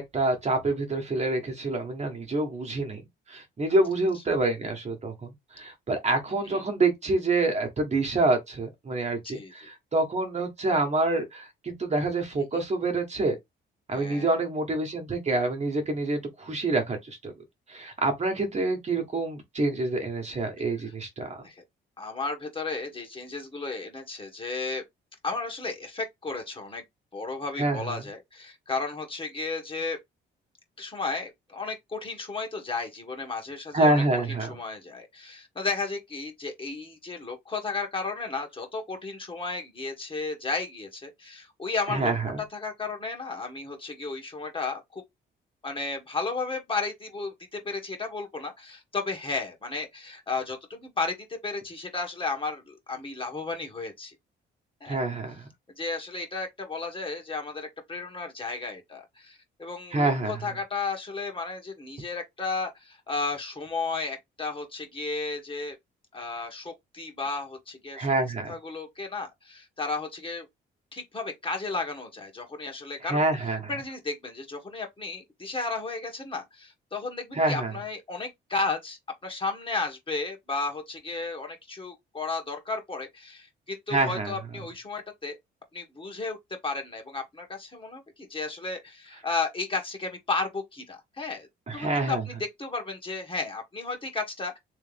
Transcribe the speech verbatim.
একটা চাপের ভিতরে ফেলে রেখেছিল আমি না নিজেও বুঝিনি। নিজেও বুঝে উঠতে পারিনি আসলে তখন। বাট এখন যখন দেখছি যে একটা দিশা আছে মানে জি, আরকি, জি। তখন হচ্ছে আমার কিন্তু দেখা যায় হু, হু। ফোকাসও বেড়েছে। আমি নিজে হ্যাঁ। অনেক মোটিভেশন থেকে আমি নিজেকে নিজে একটু খুশি রাখার চেষ্টা করি। আপনার ক্ষেত্রে কিরকম চেঞ্জেস এনেছে এই জিনিসটা? দেখেন, আমার ভেতরে যে চেঞ্জেস গুলো এনেছে যে আমার আসলে এফেক্ট করেছে অনেক বড়ভাবেই হ্যাঁ, বলা হ্যাঁ। যায়। কারণ হচ্ছে গিয়ে যে একটা সময় অনেক কঠিন সময় তো যায় জীবনে মাঝে সাঝে হ্যাঁ, অনেক হ্যাঁ, কঠিন হ্যাঁ। সময় যায়। তো দেখা যায় কি যে এই যে লক্ষ্য থাকার কারণে না যত কঠিন সময় গিয়েছে, যাই গিয়েছে, ওই আমার হ্যাঁ, হ্যাঁ। লক্ষ্যটা থাকার কারণে না আমি হচ্ছে গিয়ে ওই সময়টা খুব মানে ভালোভাবে পাড়ি দিব দিতে পেরেছি এটা বলব না। তবে হ্যাঁ, মানে আ যতটুকু পাড়ি দিতে পেরেছি সেটা আসলে আমার আমি লাভবানই হয়েছি। হ্যাঁ? হ্যাঁ, হ্যাঁ। যে আসলে এটা একটা বলা যায় যে আমাদের একটা প্রেরণার জায়গা এটা। এবং হ্যাঁ, লক্ষ্য হ্যাঁ, হ্যাঁ। থাকাটা আসলে মানে যে নিজের একটা আ সময়, একটা হচ্ছে গিয়ে যে আ শক্তি বা হচ্ছে গিয়ে হ্যাঁ, হ্যাঁ। সংস্থাগুলোকে না তারা হচ্ছে গিয়ে ঠিকভাবে কাজে লাগানো যায়। যখনই আসলে কারণ হ্যাঁ, হ্যাঁ। আপনি একটা জিনিস দেখবেন যে যখনই আপনি দিশেহারা হয়ে গেছেন না, তখন দেখবেন কি হ্যাঁ, হ্যাঁ। আপনার অনেক কাজ আপনার সামনে আসবে বা হচ্ছে গিয়ে অনেক কিছু করা দরকার পড়ে। কিন্তু হ্যাঁ, হয়তো হ্যাঁ, আপনি হ্যাঁ। ওই সময়টাতে আপনি বুঝে উঠতে পারেন না এবং আপনার কাছে মনে হবে কি যে আসলে আ এই কাজটাকে আমি পারবো কিনা। হ্যাঁ? তখন হ্যাঁ, কিন্তু হ্যাঁ, আপনি হ্যাঁ। দেখতেও পারবেন যে হ্যাঁ, আপনি হয়তো এই কাজটা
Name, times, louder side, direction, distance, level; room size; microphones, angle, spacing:
voice 1, 0.0-3.0 3.3-13.4 13.9-17.3 17.7-21.5 27.6-28.0 33.7-34.6 41.9-42.4 54.9-55.5 59.9-60.5 67.9-68.5 73.1-73.7 77.3-77.7 83.9-84.3 91.7-92.3, right 2 dB, 35° right, 1.4 m, -27 dB
voice 2, 13.9-14.3 21.4-21.6 22.0-24.8 25.2-26.8 27.1-30.0 30.8-42.1 42.5-45.0 45.6-54.1 54.8-55.0 55.8-65.7 66.1-68.2 68.5-70.5 70.9-73.2 73.7-85.4 85.7-86.4 86.6-91.5 91.7-92.3 92.6-94.6, left 3 dB, 25° left, 1.6 m, -33 dB
3.3 x 3.3 x 3.4 m
cardioid pair, 90°, 20 cm